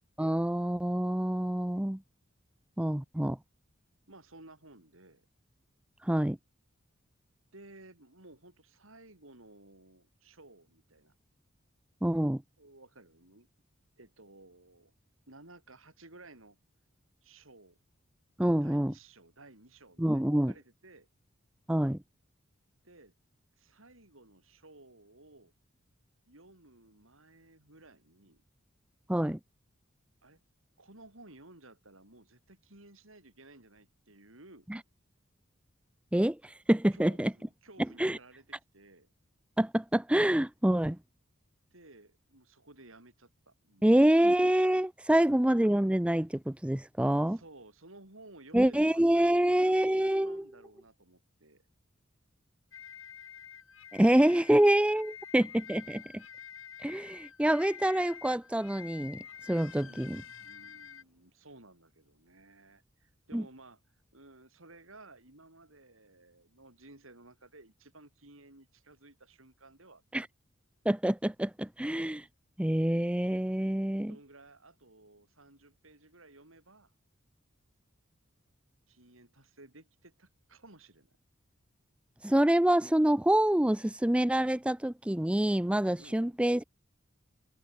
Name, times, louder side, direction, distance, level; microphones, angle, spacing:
voice 1, 0.2-2.0 2.8-3.4 6.0-6.4 12.0-12.4 18.4-18.9 20.0-20.5 21.7-22.0 29.1-29.4 34.7-34.8 36.1-37.3 38.0-38.2 39.6-41.0 43.8-47.4 48.5-50.4 53.9-56.2 56.8-60.2 63.3-63.4 70.1-70.3 70.9-72.3 72.6-74.2 82.2-86.6, right 1 dB, 5° right, 0.4 m, -26 dB
voice 2, 4.1-5.3 7.5-11.1 12.6-13.5 14.0-14.9 15.3-16.6 17.2-17.8 18.6-21.1 22.8-23.1 23.6-25.5 26.3-28.4 30.2-30.4 30.8-34.7 36.9-39.1 41.7-43.9 45.1-45.2 47.3-51.6 59.7-63.8 64.1-70.0 74.1-76.9 78.9-81.1 86.0-86.3, right 2 dB, 80° right, 6.4 m, -56 dB
sound 1, 52.7-61.0, left 8 dB, 85° left, 7.9 m, -49 dB
head